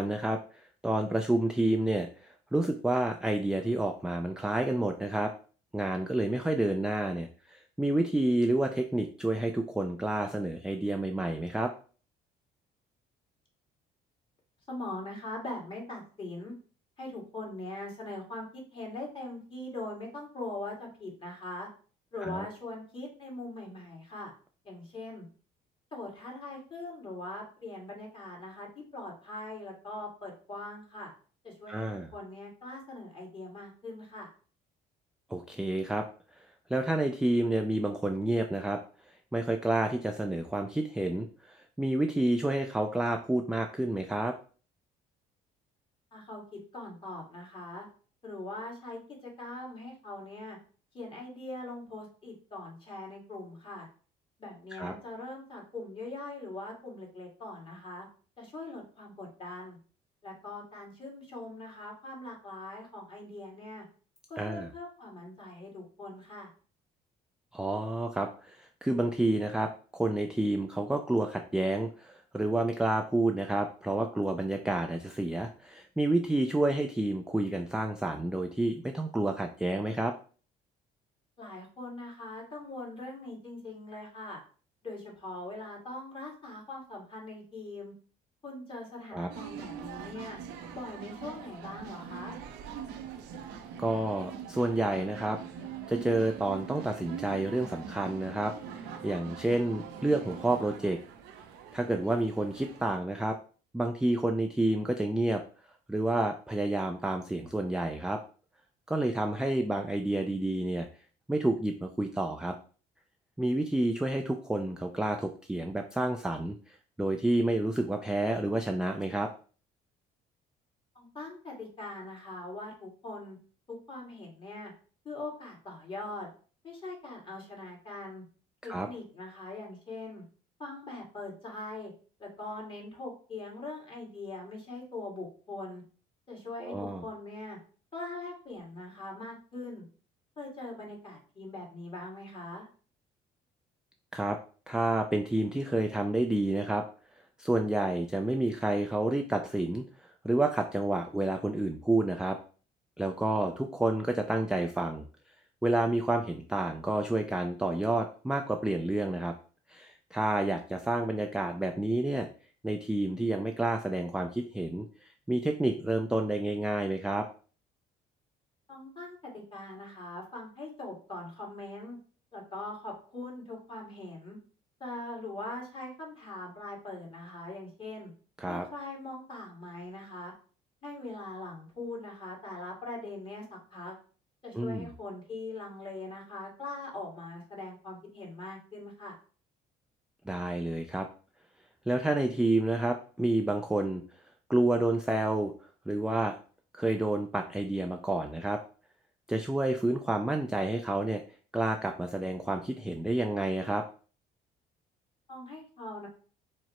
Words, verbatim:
นะครับตอนประชุมทีมเนี่ยรู้สึกว่าไอเดียที่ออกมามันคล้ายกันหมดนะครับงานก็เลยไม่ค่อยเดินหน้าเนี่ยมีวิธีหรือว่าเทคนิคช่วยให้ทุกคนกล้าเสนอไอเดียใหม่ๆไหมครับสมองนะคะแบบไม่ตัดสินให้ทุกคนเนี่ยเสนอความคิดเห็นได้เต็มที่โดยไม่ต้องกลัวว่าจะผิดนะคะหรือว่าชครับวนคิดในมุมใหม่ๆค่ะอย่างเช่นโจทย์ท้าทายขึ้นหรือว่าเปลี่ยนบรรยากาศนะคะที่ปลอดภัยแล้วก็เปิดกว้างค่ะจะช่วยอ่ให้ทุกคนาเนี่ยกล้าเสนอไอเดียมากขึ้นค่ะ โอเคครับแล้วถ้าในทีมเนี่ยมีบางคนเงียบนะครับไม่ค่อยกล้าที่จะเสนอความคิดเห็นมีวิธีช่วยให้เขากล้าพูดมากขึ้นไหมครับถ้าเขาคิดก่อนตอบนะคะหรือว่าใช้กิจกรรมให้เขาเนี่ยเขียนไอเดียลงโพสต์อิทก่อนแชร์ในกลุ่มค่ะแบบคเนี้ยรับ จะเริ่มจากกลุ่มย่อยๆหรือว่ากลุ่มเล็กๆก่อนนะคะจะช่วยลดความกดดันและก็การชื่นชมนะคะความหลากหลายของไอเดียเนี่ยก็อ่าช่วยเพิ่มความมั่นใจให้ทุกคนค่ะ อ๋อครับคือบางทีนะครับคนในทีมเขาก็กลัวขัดแย้งหรือว่าไม่กล้าพูดนะครับเพราะว่ากลัวบรรยากาศอาจจะเสียมีวิธีช่วยให้ทีมคุยกันสร้างสรรค์โดยที่ไม่ต้องกลัวขัดแย้งไหมครับหลายคนนะคะกังวลเรื่องนี้จริงๆเลยค่ะ โดยเฉพาะเวลาต้องรักษาความสัมพันธ์ในทีม คุณเจอสถานการณ์ครับแบบนี้เนี่ยบ่อยในช่วงไหนบ้างเหรอคะ ก็ส่วนใหญ่นะครับจะเจอตอนต้องตัดสินใจเรื่องสำคัญนะครับอย่างเช่นเลือกหัวข้อโปรเจกต์ถ้าเกิดว่ามีคนคิดต่างนะครับบางทีคนในทีมก็จะเงียบหรือว่าพยายามตามเสียงส่วนใหญ่ครับก็เลยทำให้บางไอเดียดีๆเนี่ยไม่ถูกหยิบมาคุยต่อครับมีวิธีช่วยให้ทุกคนเขากล้าถกเถียงแบบสร้างสรรค์โดยที่ไม่รู้สึกว่าแพ้หรือว่าชนะไหมครับต้องตั้งกติกานะคะว่าทุกคนทุกความเห็นเนี่ยคือโอกาสต่อยอดไม่ใช่การเอาชนะกันเทคครับนิคนะคะอย่างเช่นฟังแบบเปิดใจแล้วก็เน้นถกเถียงเรื่องไอเดียไม่ใช่ตัวบุคคลจะช่วยอ๋อ ให้ทุกคนเนี่ยกล้าแลกเปลี่ยนนะคะมากขึ้นเคยเจอบรรยากาศทีมแบบนี้บ้างไหมคะ ครับถ้าเป็นทีมที่เคยทำได้ดีนะครับส่วนใหญ่จะไม่มีใครเขารีบตัดสินหรือว่าขัดจังหวะเวลาคนอื่นพูดนะครับแล้วก็ทุกคนก็จะตั้งใจฟังเวลามีความเห็นต่างก็ช่วยกันต่อยอดมากกว่าเปลี่ยนเรื่องนะครับถ้าอยากจะสร้างบรรยากาศแบบนี้เนี่ยในทีมที่ยังไม่กล้าแสดงความคิดเห็นมีเทคนิคเริ่มต้นได้ง่ายๆไหมครับต้องตั้งกติกานะคะฟังให้จบก่อนคอมเมนต์แล้วก็ขอบคุณทุกความเห็นจะหรือว่าใช้คำถามปลายเปิดนะคะอย่างเช่นมีใครครับมองต่างไหมนะคะให้เวลาหลังพูดนะคะแต่ละประเด็นเนี่ยสักพักจะอืม ช่วยให้คนที่ลังเลนะคะกล้าออกมาแสดงความคิดเห็นมากขึ้นค่ะ ได้เลยครับแล้วถ้าในทีมนะครับมีบางคนกลัวโดนแซวหรือว่าเคยโดนปัดไอเดียมาก่อนนะครับจะช่วยฟื้นความมั่นใจให้เขาเนี่ยกล้ากลับมาแสดงความคิดเห็นได้ยังไงอะครับต้องให้เขานะ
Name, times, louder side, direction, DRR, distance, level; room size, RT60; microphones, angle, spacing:
voice 1, 0.0-5.3 5.7-11.7 22.2-22.5 31.7-32.1 35.3-36.1 36.7-38.8 39.3-44.3 54.7-54.9 64.4-64.7 67.5-80.1 89.1-89.3 93.8-95.4 95.9-101.0 101.7-103.4 103.7-105.4 105.9-108.2 108.9-110.9 111.3-112.5 113.4-119.3 128.6-128.9 136.6-137.0 144.1-144.4 144.7-146.8 147.4-152.4 153.0-155.1 155.6-159.3 159.7-162.3 162.6-167.3 178.4-178.7 184.5-184.9 190.3-191.1 191.9-194.0 194.5-195.5 195.9-196.3 196.7-198.6 199.3-201.2 201.5-203.8, right 1 dB, 5° right, 3 dB, 0.3 m, -29 dB
voice 2, 14.7-16.5 17.0-21.7 22.1-24.3 24.6-25.3 25.9-28.7 28.9-31.1 31.4-34.3 46.1-47.9 48.2-50.6 50.9-53.9 54.4-58.1 58.4-59.8 60.2-63.8 64.3-66.5 81.4-84.4 84.8-87.9 88.4-90.4 90.7-92.4 121.0-123.4 123.7-124.7 125.0-126.3 126.6-128.2 128.6-130.2 130.6-131.9 132.2-135.8 136.3-137.6 137.9-139.9 140.4-142.6 168.7-172.0 172.3-174.4 174.8-178.1 178.5-180.3 180.8-183.9 184.4-189.2 205.3-206.1, left 2 dB, 30° left, -1 dB, 2.0 m, -42 dB
sound 1, 89.3-103.0, right 8 dB, 85° right, 0.6 m, -43 dB
4.6 x 2.1 x 4.2 m, 0.39 s
cardioid pair, 110°, 17 cm